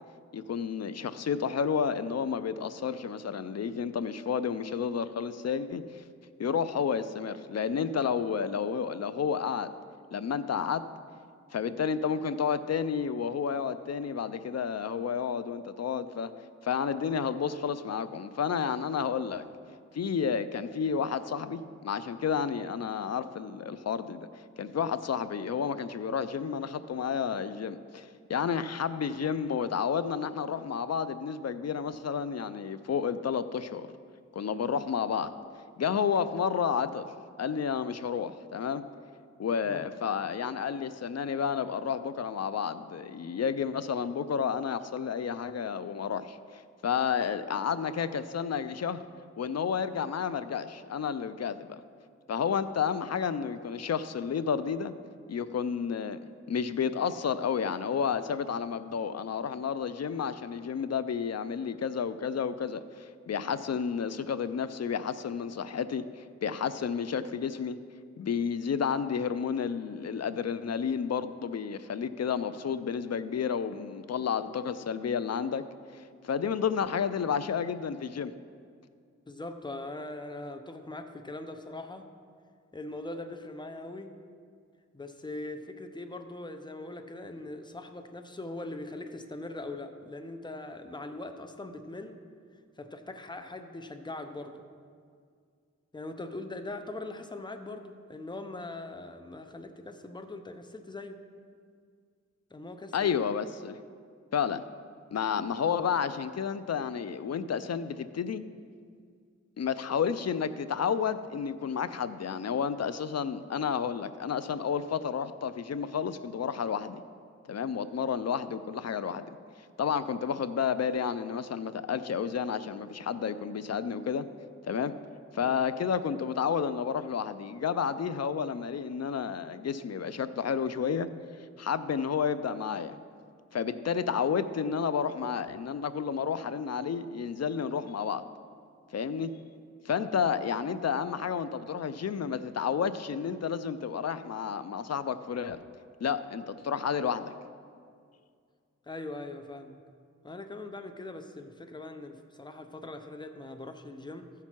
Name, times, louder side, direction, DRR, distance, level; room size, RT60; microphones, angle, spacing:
voice 1, 0.3-6.0 6.4-9.7 10.1-10.8 11.5-16.3 16.6-19.4 19.9-24.3 24.6-33.9 34.3-35.4 35.8-37.1 37.4-38.8 39.4-49.0 49.4-51.8 52.3-54.9 55.3-56.2 56.5-67.8 68.2-75.7 75.9-78.3 102.9-103.8 104.3-104.6 105.1-108.4 109.6-117.0 117.5-119.3 119.8-124.3 124.6-124.9 125.3-131.1 131.6-133.0 133.5-138.3 138.9-139.4 139.8-145.6 146.0-147.3, left 7 dB, 60° left, 13 dB, 0.5 m, -31 dB
voice 2, 79.3-82.1 82.7-84.1 84.9-92.2 92.8-94.6 95.9-101.2 102.5-103.1 125.4-125.6 139.9-140.2 148.9-149.8 150.2-154.3, left 2 dB, 15° left, 7 dB, 0.7 m, -41 dB
14.0 x 5.9 x 4.5 m, 2.1 s
wide cardioid pair, 65°, 29 cm